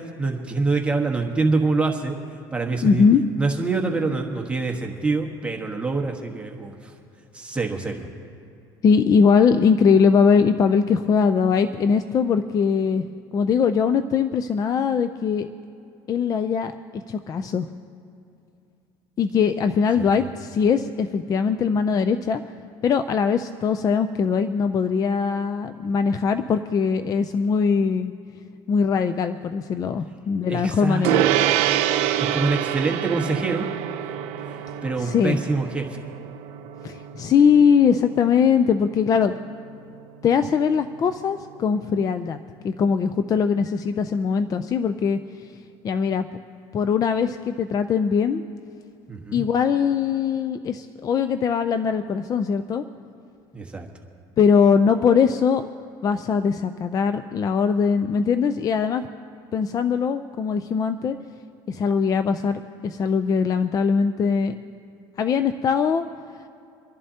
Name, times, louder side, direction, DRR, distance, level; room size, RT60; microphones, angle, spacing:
voice 1, 0.2-2.2 2.5-3.0 3.4-6.9 7.3-8.1 20.0-20.3 30.5-31.1 31.9-33.7 34.5-36.0 49.1-49.4 53.5-53.9, right 3 dB, 10° right, 1 dB, 1.3 m, -25 dB
voice 2, 2.8-3.2 8.8-13.0 13.3-15.5 16.1-17.7 19.2-22.4 22.8-28.1 28.7-31.2 35.0-35.4 36.8-39.3 40.2-42.4 42.6-45.2 45.8-46.3 46.7-48.4 49.3-52.8 54.4-55.7 56.0-59.0 59.5-61.2 61.7-64.5 65.2-66.1, left 6 dB, 35° left, 10 dB, 0.5 m, -21 dB
Gong, 31.0-40.8, right 11 dB, 70° right, 0.7 m, -27 dB
27.5 x 11.0 x 2.8 m, 2.6 s
supercardioid pair, 115°, 11 cm